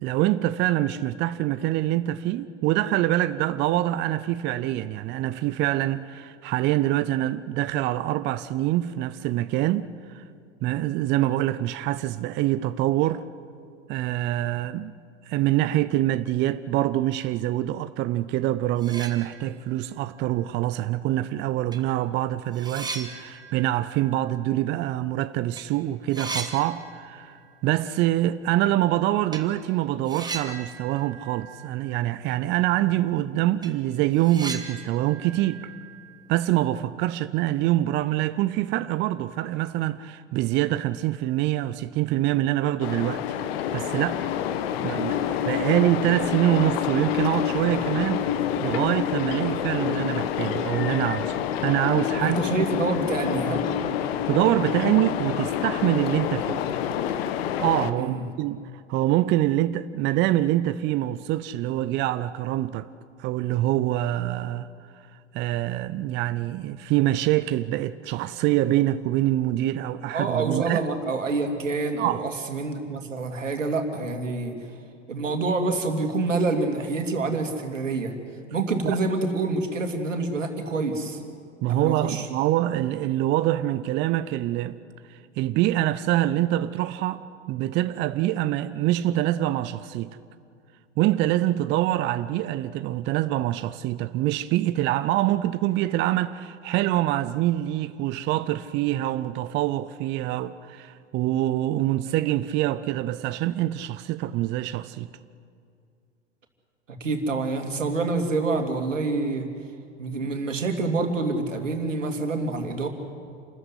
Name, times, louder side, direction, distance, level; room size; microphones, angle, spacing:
voice 1, 0.0-10.2 10.6-13.2 13.9-14.9 15.3-27.4 27.6-35.7 36.3-43.2 43.7-44.3 44.8-48.3 48.6-51.3 51.6-52.4 52.6-52.7 54.3-56.6 57.6-58.6 58.9-62.9 63.2-64.7 65.3-70.8 72.0-72.2 78.8-79.0 81.6-84.8 85.1-90.1 91.0-105.1, right 14 dB, 30° right, 0.6 m, -25 dB
sound 1, 18.4-18.5 18.7-19.8 20.2-20.3 21.2-21.3 21.7-25.2 25.4-25.6 25.9-27.5 27.7-27.8 29.3-29.5 30.0-32.2 32.5-32.6 33.0-33.1 33.4-36.6, right 4 dB, 10° right, 2.0 m, -38 dB
sound 2, 42.8-57.9, left 9 dB, 50° left, 1.4 m, -27 dB
voice 2, 52.2-53.6 58.0-58.2 70.1-74.5 75.1-78.1 78.5-81.2 81.7-82.3 106.9-109.5 110.0-112.9, right 3 dB, 80° right, 2.8 m, -27 dB
28.0 x 14.0 x 9.7 m
figure-of-eight pair, 95°, 37 cm